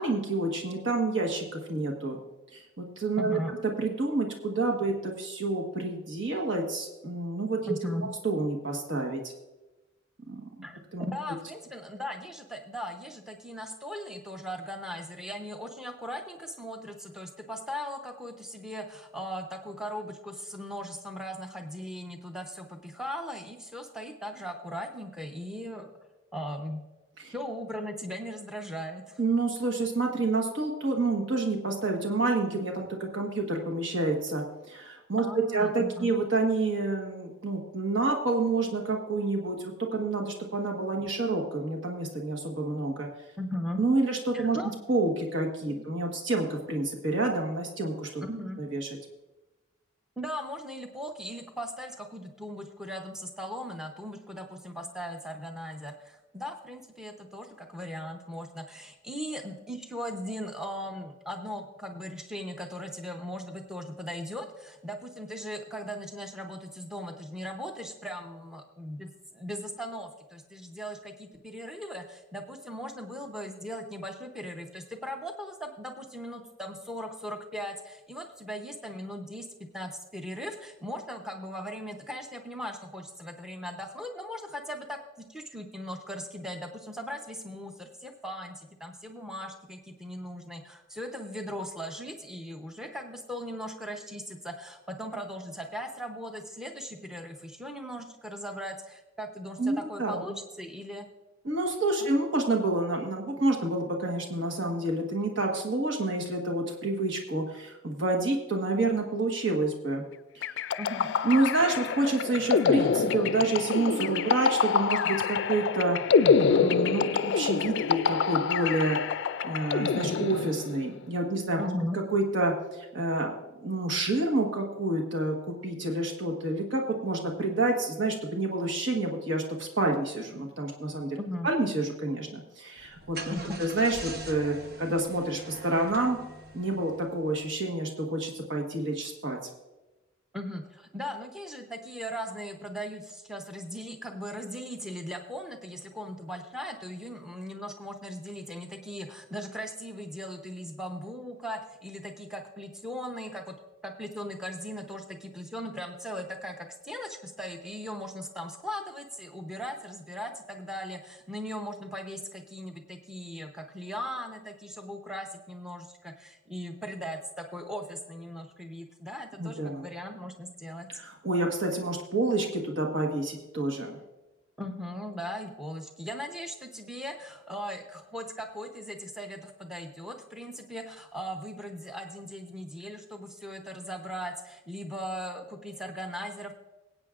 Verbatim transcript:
Маленький очень, и там ящиков нету. Вот надо Мгм. как-то придумать, куда бы это всё приделать. М, ну, вот если на Мгм. стол не поставить. М, как-то, может Да, в быть принципе, н да, есть же та да, есть же такие настольные тоже органайзеры, и они очень аккуратненько смотрятся. То есть ты поставила какую-то себе, а, такую коробочку с множеством разных отделений, туда всё попихала, и всё стоит так же аккуратненько, и, ам, всё убрано, тебя не раздражает. Ну, слушай, смотри, на стол то ну, тоже не поставить, он маленький, у меня там только компьютер помещается. А, Может быть, а такие мгм. вот они, ну, на пол можно какую-нибудь, вот тока надо, чтоб она была не широкая, у меня там места не особо много. Мгм. Ну, или что-то, может Ну быть, полки какие-то. У меня вот стенка, в принципе, рядом, на стенку что-то Мгм. можно вешать. Да, можно или полки, или к поставить какую-то тумбочку рядом со столом, и на тумбочку, допустим, поставить органайзер. Да, в принципе, это тоже как вариант можно. И д еще один, ам, одно как бы решение, которое тебе, может быть, тоже подойдет. Допустим, ты же, когда начинаешь работать из дома, ты же не работаешь прям без без остановки, то есть ты же делаешь какие-то перерывы. Допустим, можно было бы сделать небольшой перерыв. То есть ты поработала, за допустим, минут там сорок сорок пять, и вот у тебя есть там минут десять пятнадцать перерыв. Можно как бы во время это конечно, я понимаю, что хочется в это время отдохнуть, но можно хотя бы так чуть-чуть немножко раскидать. Допустим, собрать весь мусор, все фантики, там все бумажки какие-то ненужные, всё это в ведро сложить, и уже как бы стол немножко расчистится. Потом продолжить опять работать, в следующий перерыв еще немножечко разобрать. Как ты думаешь, у тя Ну такое да. получится или Ну, слушай, М? можно было на на б можно было бы, конечно, на самом деле. Это не так сложно. Если это вот в привычку вводить, то, наверно, получилось бы. Ну, знаешь, вот хочется еще, в принципе, вот даже если мусор убрать, чтобы, может быть, какой-то, м, ну, вот общий вид был такой более, э, знаешь, офисный. Я вот не знаю, может быть, Мгм. какой-то, э, ну, ширму какую-то купить или что-то, или как вот можно придать, знаешь, чтобы не было ощущения, вот я что в спальне сижу. Ну, потому что на самом деле в Мгм. спальне сижу, конечно. Вот, ну, чтобы, знаешь, вот, э, когда смотришь по сторонам, не было такого ощущения, что хочется пойти лечь спать. Мгм. Да, но есть же такие разные, продаются сейчас раздели как бы разделители для комнаты. Если комната большая, то ее, м, немножко можно разделить. Они такие даже красивые делают или из бамбука, или такие, как плетеные, как вот как плетеные корзины, тоже такие плетеные, прям целая такая, как стеночка стоит, и ее можно с там складывать, убирать, разбирать и так далее. На нее можно повесить какие-нибудь такие, как лианы, такие, чтобы украсить немножечко и придать такой офисный немножко вид. Да, это тоже как Да. вариант можно сделать. Ой, а, кстати, может, полочки туда повесить тоже? Мгм. Да, и полочки. Я надеюсь, что тебе, а, хоть какой-то из этих советов подойдет. В принципе, а, выбрать один день в неделю, чтобы всё это разобрать, либо купить органайзеров.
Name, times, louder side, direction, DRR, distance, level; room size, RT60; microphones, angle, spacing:
voice 1, 0.0-2.2 2.5-3.4 3.8-7.7 8.2-9.2 10.3-10.7 10.9-11.0 27.2-27.3 29.2-43.1 43.8-44.6 44.9-48.2 48.6-48.9 99.6-100.2 101.4-110.0 110.3-110.5 111.2-116.0 116.4-119.0 119.4-121.7 121.9-123.3 123.6-131.2 131.4-133.3 133.6-136.2 136.5-139.4 169.4-169.8 170.9-174.0, right 2 dB, 65° right, 1 dB, 1.3 m, -28 dB
voice 2, 3.2-3.6 7.7-8.1 10.6-25.9 26.3-26.8 27.3-29.2 35.2-36.1 43.4-43.8 44.3-44.7 45.7-45.8 48.3-48.6 50.2-79.5 79.7-101.1 110.8-111.2 120.0-120.2 121.6-122.0 131.2-131.5 133.3-133.6 140.3-153.5 153.8-170.9 174.6-186.5, equal, 5° right, 3 dB, 0.8 m, -38 dB
sound 1, 110.4-120.9, left 6 dB, 65° left, 0.3 m, -26 dB
Car / Engine starting, 132.8-137.4, right 2 dB, 50° right, 1.1 m, -43 dB
21.0 x 8.7 x 2.5 m, 1.1 s
head